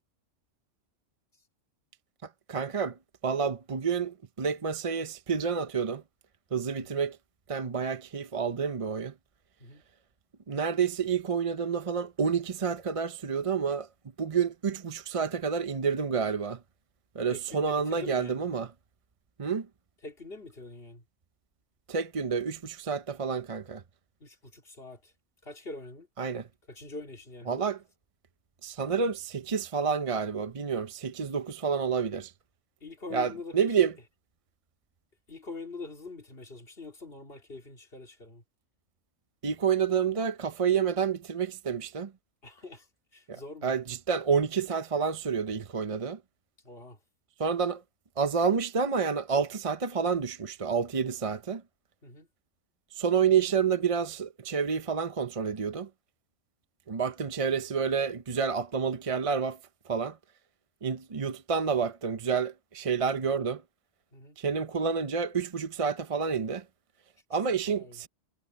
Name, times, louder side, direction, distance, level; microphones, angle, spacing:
voice 1, 2.5-3.0 3.2-6.0 6.5-7.2 7.5-9.1 10.5-13.9 14.2-16.6 17.1-18.7 19.4-19.7 21.9-23.8 26.2-26.5 27.5-27.8 28.6-32.3 33.1-33.9 39.4-42.1 43.3-46.2 47.4-47.8 48.2-51.6 53.0-55.9 56.9-59.6 59.9-60.2 60.8-63.6 64.4-66.6 67.3-68.1, right 6 dB, 35° right, 0.6 m, -29 dB
voice 2, 17.3-18.5 20.0-21.0 24.2-25.1 25.4-26.1 26.7-27.7 32.8-33.9 35.3-38.4 42.4-42.9 43.1-43.7 46.6-47.0 52.0-52.3 64.1-64.4 67.5-68.0, left 3 dB, 45° left, 3.6 m, -44 dB
omnidirectional pair, 1.4 m